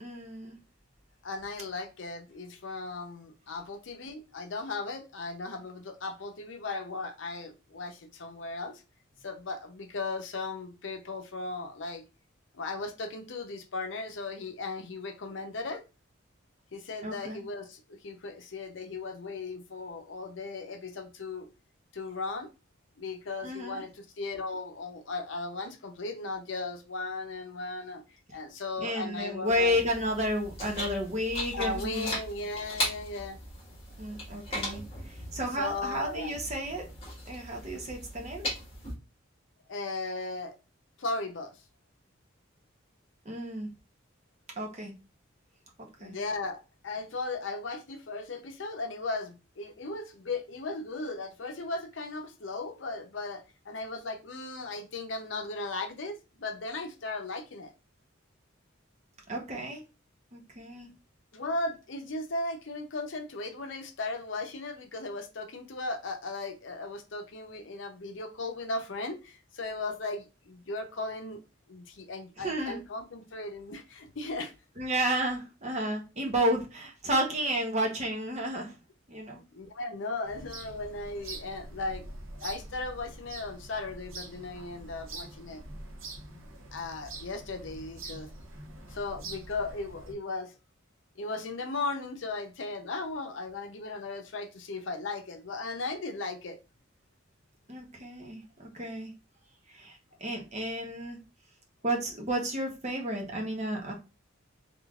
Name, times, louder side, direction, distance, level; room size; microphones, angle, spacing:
voice 1, 0.0-0.6 17.0-17.4 23.4-23.8 28.8-32.1 34.0-36.8 37.3-38.5 43.2-43.7 44.6-44.9 46.0-46.2 59.3-59.8 60.3-60.9 72.4-72.8 74.8-78.8 79.1-79.4 97.7-99.1 99.7-101.2 101.8-103.9, equal, 35° right, 0.9 m, -32 dB
voice 2, 1.2-8.8 9.2-12.0 12.5-15.8 16.7-21.5 21.9-22.5 23.0-28.0 28.3-29.8 31.5-33.4 35.6-36.3 39.7-40.6 41.0-41.5 46.0-57.7 61.3-71.4 71.7-74.5 79.5-82.0 82.4-85.6 86.3-86.4 86.7-88.3 88.9-90.5 91.2-96.6, left 3 dB, 70° left, 0.7 m, -37 dB
sound 1, 29.4-38.9, left 1 dB, 30° left, 1.4 m, -38 dB
sound 2, 80.2-90.1, right 2 dB, 80° right, 0.8 m, -45 dB
3.7 x 3.2 x 2.4 m
head